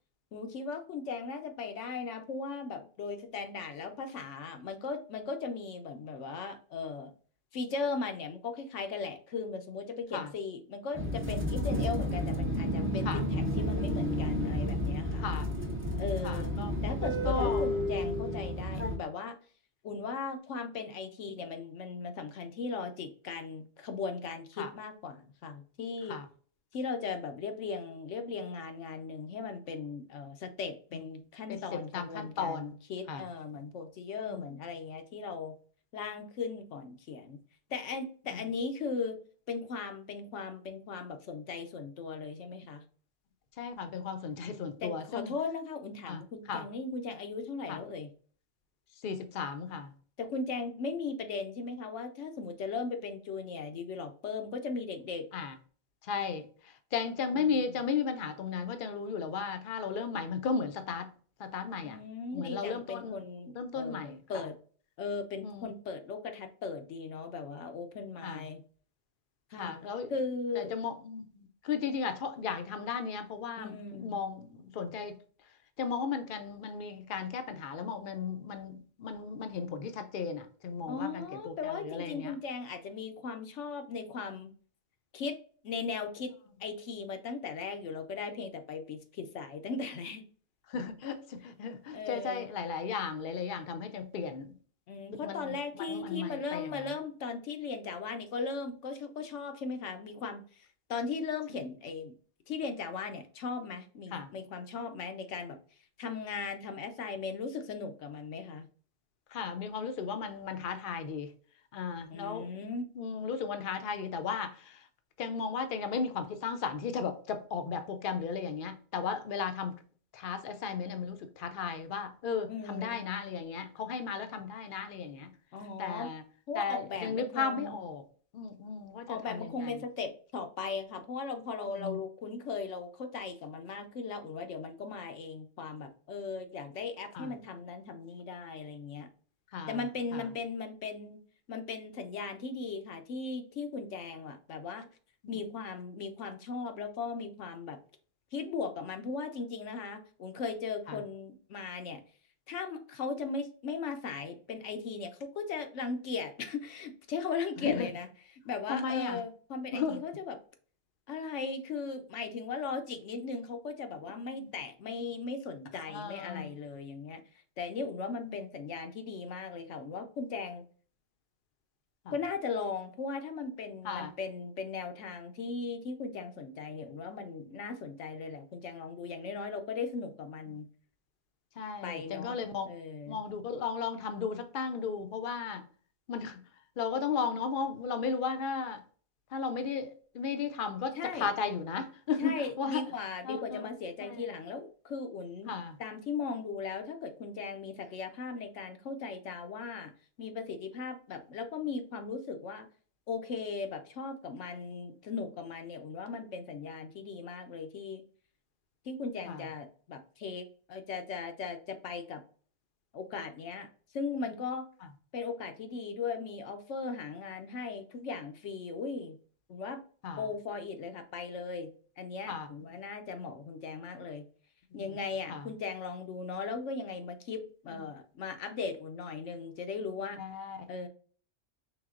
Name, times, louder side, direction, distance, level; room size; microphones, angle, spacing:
voice 1, 0.3-7.1 7.5-15.3 16.0-16.5 16.8-19.4 19.8-26.2 26.7-35.5 35.9-37.4 37.7-39.2 39.5-42.8 44.8-48.1 50.2-55.3 57.3-57.5 61.8-64.6 65.0-68.6 69.5-69.8 70.1-70.7 73.6-74.2 80.9-84.6 85.1-85.4 85.6-86.3 86.6-90.2 91.9-92.5 94.9-102.2 102.5-105.6 106.0-108.7 112.1-112.9 122.5-123.1 125.5-126.1 126.5-127.8 129.1-139.1 139.7-141.2 141.5-144.9 145.3-147.8 148.3-152.0 152.5-158.1 158.4-160.4 161.1-167.2 167.6-170.6 172.1-180.7 181.8-182.4 182.7-183.2 191.0-191.3 192.2-199.9 200.2-202.7 203.1-208.0 208.8-212.2 212.9-213.7 213.9-214.7 215.1-219.2 219.5-219.8 220.2-221.7 222.0-224.2 224.7-230.2 230.7-230.9, left 5 dB, 80° left, 1.0 m, -38 dB
sound 1, 10.9-19.0, left 1 dB, 15° right, 0.5 m, -31 dB
voice 2, 16.2-16.7 17.2-17.7 18.0-18.4 19.9-20.0 24.6-24.7 26.1-26.3 30.9-31.1 31.5-32.7 33.1-33.2 34.3-34.4 38.3-38.5 43.6-45.3 46.0-46.2 46.5-46.6 47.7-47.8 49.0-49.9 55.3-55.6 56.0-61.1 61.4-62.0 62.3-63.2 63.5-64.5 65.4-65.7 68.2-68.5 69.6-70.1 70.6-75.1 75.8-82.3 90.7-94.5 95.1-97.0 104.1-104.3 109.3-111.3 111.7-112.5 113.0-114.9 115.2-119.8 120.1-125.3 125.8-126.2 126.5-128.0 128.3-129.8 131.7-132.0 137.1-137.3 139.5-139.8 140.1-140.3 145.2-145.4 150.9-151.0 157.6-157.9 158.7-159.2 159.7-160.0 164.2-164.5 165.9-166.5 168.2-168.4 172.0-172.1 173.8-174.1 181.6-182.7 183.1-185.7 186.1-186.4 186.8-188.8 189.3-192.8 193.2-193.7 194.0-194.2 195.5-195.8 209.3-209.5 214.8-214.9 220.0-220.3 222.3-222.5 224.8-225.0 225.3-225.5 227.7-227.9 230.2-230.7, left 6 dB, 55° left, 0.7 m, -35 dB
4.9 x 3.5 x 2.4 m
omnidirectional pair, 1.2 m